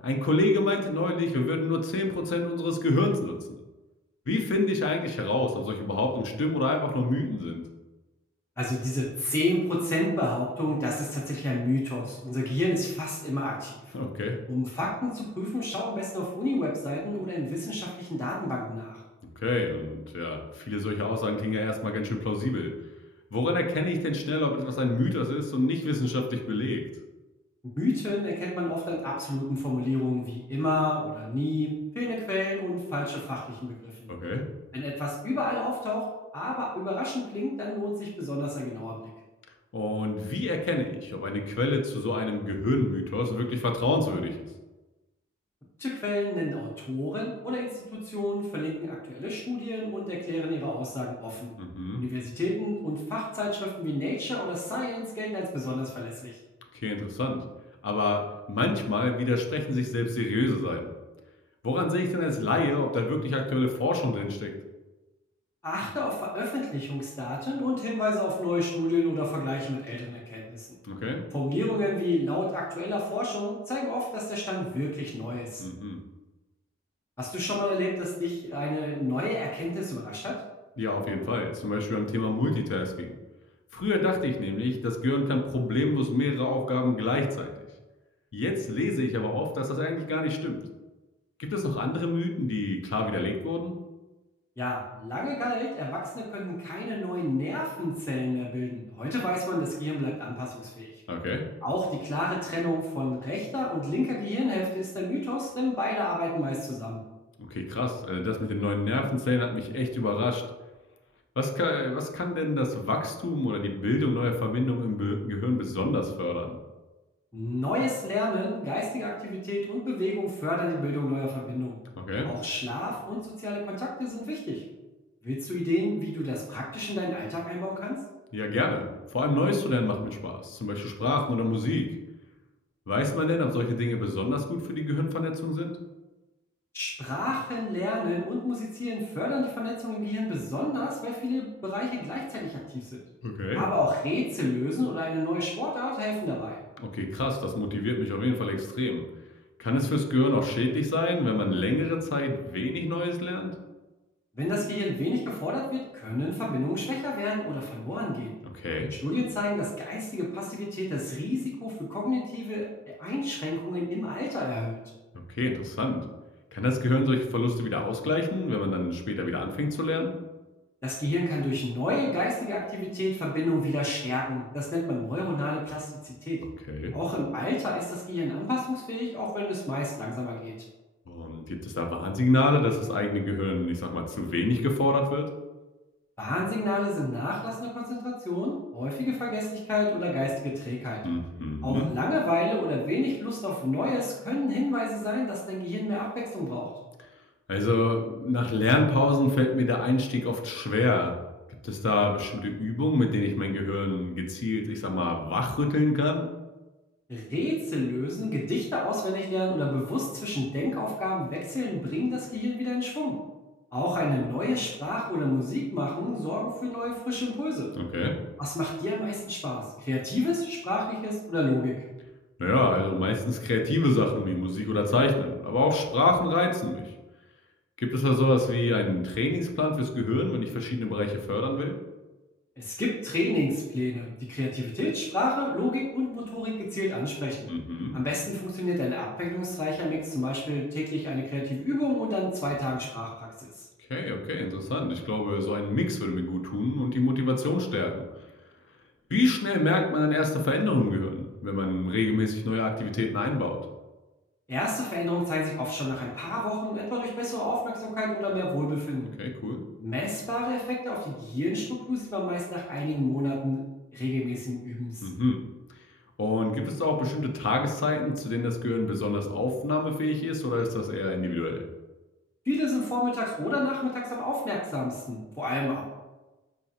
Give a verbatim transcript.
Ein Kollege meinte neulich, wir würden nur zehn Prozent unseres Gehirns nutzen. Wie finde ich eigentlich heraus, ob solche Behauptungen stimmen oder einfach nur Mythen sind? Also diese zehn Prozent Behauptung, das ist tatsächlich ein Mythos. Unser Gehirn ist fast immer aktiv. Okay, Um Fakten zu prüfen, schau am besten auf Uni-Webseiten oder in wissenschaftlichen Datenbanken nach. okay, und ja, viele solche Aussagen klingen ja erstmal ganz schön plausibel. Woran erkenne ich denn schnell, ob etwas ein Mythos ist und nicht wissenschaftlich belegt? Mythen erkennt man oft an absoluten Formulierungen wie immer oder nie, fehlende Quellen und falsche fachlichen Begriffen. Okay. Wenn etwas überall auftaucht, aber überraschend klingt, dann lohnt sich besonders ein genauer Blick. Und wie erkenne ich, ob eine Quelle zu so einem Gehirnmythos wirklich vertrauenswürdig ist? Gute Quellen nennen Autoren oder Institutionen, verlinken aktuelle Studien und erklären ihre Aussagen offen. Mhm. Universitäten und Fachzeitschriften wie Nature oder Science gelten als besonders verlässlich. Okay, interessant. Aber manchmal widersprechen sich selbst seriöse Seiten. Woran sehe ich denn als Laie, ob da wirklich aktuelle Forschung drinsteckt? Achte auf Veröffentlichungsdaten und Hinweise auf neue Studien oder Vergleiche mit älteren Erkenntnissen. Okay. Formulierungen wie laut aktueller Forschung zeigen oft, dass der Stand wirklich neu ist. Mhm. Hast du schon mal erlebt, dass dich eine neue Erkenntnis überrascht hat? Ja, auf jeden Fall. Zum Beispiel am Thema Multitasking. Früher dachte ich nämlich, das Gehirn kann problemlos mehrere Aufgaben gleichzeitig. Jetzt lese ich aber oft, dass das eigentlich gar nicht stimmt. Gibt es noch andere Mythen, die klar widerlegt wurden? Ja, lange galt, Erwachsene können keine neuen Nervenzellen mehr bilden. Heute weiß man, das Gehirn bleibt anpassungsfähig. Okay. Auch die klare Trennung von rechter und linker Gehirnhälfte ist der Mythos, denn beide arbeiten meist zusammen. Okay, krass. Äh, Das mit den neuen Nervenzellen hat mich echt überrascht. Was kann, was kann denn das Wachstum oder die Bildung neuer Verbindungen im Be Gehirn besonders fördern? Neues Lernen, geistige Aktivität und Bewegung fördern die Bildung neuer Verbindungen. Okay. Auch Schlaf und soziale Kontakte sind wichtig. Willst du Ideen, wie du das praktisch in deinen Alltag einbauen kannst? Ja, gerne. Vor allem Neues zu lernen macht mir Spaß. Zum Beispiel Sprachen oder Musik. Weiß man denn, ob solche Dinge besonders gut für die Gehirnvernetzung sind? Sprachen lernen und musizieren fördern die Vernetzung im Gehirn besonders, weil viele Bereiche gleichzeitig aktiv sind. Okay. Aber auch Rätsel lösen oder eine neue Sportart helfen dabei. Okay, krass, das motiviert mich auf jeden Fall extrem. Kann es fürs Gehirn auch schädlich sein, wenn man längere Zeit wenig Neues lernt? Wenn das Gehirn wenig gefordert wird, können Verbindungen schwächer werden oder verloren gehen. Okay. Studien zeigen, dass geistige Passivität das Risiko für kognitive Einschränkungen im Alter erhöht. Okay, interessant. Kann das Gehirn solche Verluste wieder ausgleichen, wenn man dann später wieder anfängt zu lernen? Das Gehirn kann durch neue geistige Aktivität Verbindungen wieder stärken. Das nennt man neuronale Plastizität. Okay. Auch im Alter ist das Gehirn anpassungsfähig, auch wenn es meist langsamer geht. Und gibt es da Warnsignale, dass das eigene Gehirn, ich sag mal, zu wenig gefordert wird? Warnsignale sind nachlassende Konzentration, häufige Vergesslichkeit oder geistige Trägheit. Auch Mhm. Langeweile oder wenig Lust auf Neues können Hinweise sein, dass dein Gehirn mehr Abwechslung braucht. Also nach Lernpausen fällt mir der Einstieg oft schwer. Gibt es da bestimmte Übungen, mit denen ich mein Gehirn gezielt, ich sag mal, wachrütteln kann? Rätsel lösen, Gedichte auswendig lernen oder bewusst zwischen Denkaufgaben wechseln bringen das Gehirn wieder in Schwung. Auch eine neue Sprache oder Musik machen sorgen für neue frische Impulse. Okay. Was macht dir am meisten Spaß? Kreatives, sprachliches oder Logik? Naja, also meistens kreative Sachen wie Musik oder Zeichnen, aber auch Sprachen reizen mich. Gibt es da sowas wie einen Trainingsplan fürs Gehirn, wenn ich verschiedene Bereiche fördern will? Es gibt Trainingspläne, die Kreativität, Sprache, Logik und Motorik gezielt ansprechen. Am Mhm. besten funktioniert ein abwechslungsreicher Mix, zum Beispiel täglich eine kreative Übung und dann zwei Tage Sprachpraxis. Okay, okay, interessant. Ich glaube, so ein Mix würde mir gut tun und die Motivation stärken. Wie schnell merkt man eine erste Veränderung im Gehirn, wenn man regelmäßig neue Aktivitäten einbaut? Erste Veränderungen zeigen sich oft schon nach ein paar Wochen, etwa durch bessere Aufmerksamkeit oder mehr Wohlbefinden. Okay, cool. Messbare Effekte auf die Gehirnstruktur sieht man meist nach einigen Monaten regelmäßigen Übens. Mhm. Und gibt es da auch bestimmte Tageszeiten, zu denen das Gehirn besonders aufnahmefähig ist, oder ist das eher individuell? Viele sind vormittags oder nachmittags am aufmerksamsten, vor allem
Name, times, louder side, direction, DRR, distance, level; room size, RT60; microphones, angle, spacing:
voice 1, 0.0-3.4 4.3-7.6 13.9-14.4 19.4-22.7 23.3-26.8 34.1-34.4 39.7-44.5 51.6-52.0 56.8-57.4 57.8-60.9 61.6-64.5 70.9-71.2 75.6-76.0 80.8-83.1 83.7-87.5 88.3-90.6 91.4-93.7 101.1-101.4 107.5-110.4 111.4-116.6 122.0-122.3 128.3-128.9 129.1-131.8 132.9-135.7 143.2-143.6 146.8-149.0 149.6-153.5 158.6-158.9 165.3-166.0 166.5-170.1 176.7-176.9 181.1-185.3 191.0-191.9 197.5-201.1 201.6-206.3 217.8-218.2 222.4-226.8 227.8-231.8 237.5-237.9 243.9-248.0 249.1-253.6 259.2-259.6 265.0-265.4 266.2-271.6, left 2 dB, 70° left, 4 dB, 0.4 m, -27 dB
voice 2, 8.6-13.8 14.5-19.0 27.8-34.1 34.7-36.1 36.3-39.1 45.8-51.5 51.9-56.4 65.6-70.7 71.3-75.6 77.2-80.3 94.6-100.9 101.6-107.0 117.3-121.8 122.2-124.6 125.2-128.0 136.7-143.0 143.5-146.6 154.3-158.4 159.0-162.7 163.0-164.8 170.8-176.4 176.9-180.5 186.2-191.0 191.6-196.7 207.1-213.2 213.7-217.7 218.4-221.8 232.6-237.5 237.9-243.7 254.5-259.1 259.8-263.6 263.9-265.1 272.5-275.8, left 1 dB, 15° left, -4 dB, 0.5 m, -30 dB
4.8 x 2.4 x 2.7 m, 1.1 s
head